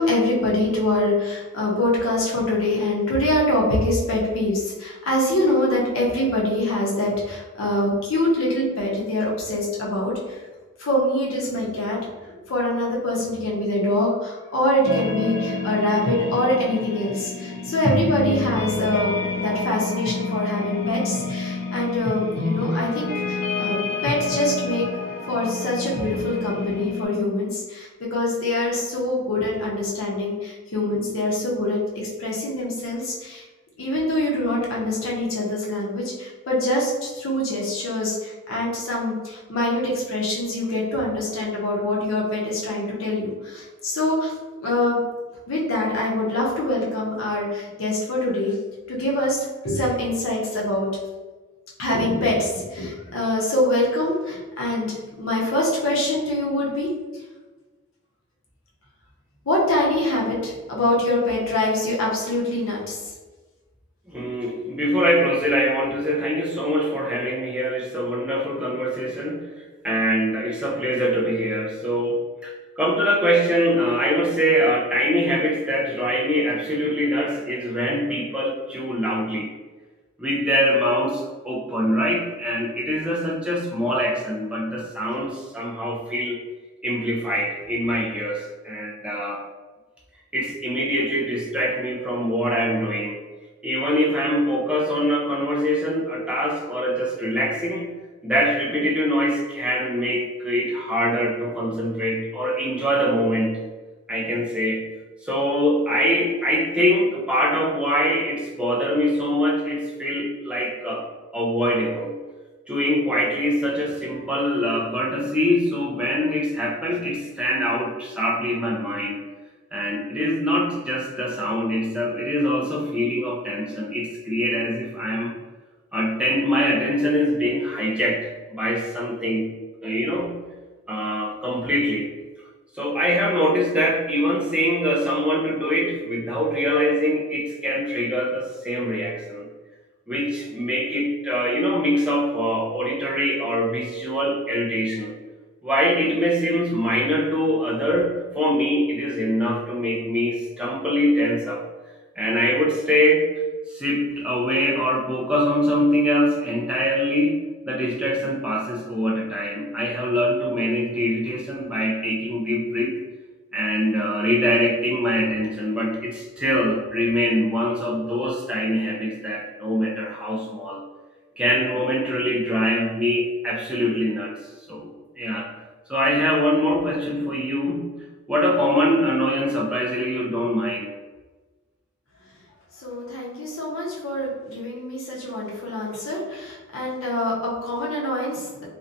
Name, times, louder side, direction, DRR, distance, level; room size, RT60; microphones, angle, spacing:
voice 1, 0.0-10.4 10.8-12.0 12.5-24.8 25.3-33.4 33.8-44.4 44.6-45.0 45.5-48.6 48.9-50.9 51.8-56.9 59.5-63.0 182.8-188.6, left 1 dB, 90° left, -4 dB, 0.7 m, -24 dB
sound 1, 14.8-27.1, left 3 dB, 55° left, 0.5 m, -28 dB
voice 2, 64.1-69.4 69.8-79.5 80.2-86.4 86.8-89.4 90.3-93.2 93.6-97.9 98.2-103.6 104.1-104.8 105.2-111.1 111.3-112.1 112.7-119.2 119.7-125.3 125.9-129.5 129.8-130.4 130.9-132.1 132.7-139.5 140.1-145.1 145.6-151.6 152.2-153.2 153.7-157.4 157.7-163.0 163.5-170.8 171.4-174.3 174.7-174.9 175.2-175.5 175.9-177.9 178.3-180.9, equal, 5° right, -4 dB, 0.3 m, -23 dB
2.6 x 2.2 x 2.5 m, 1.2 s
head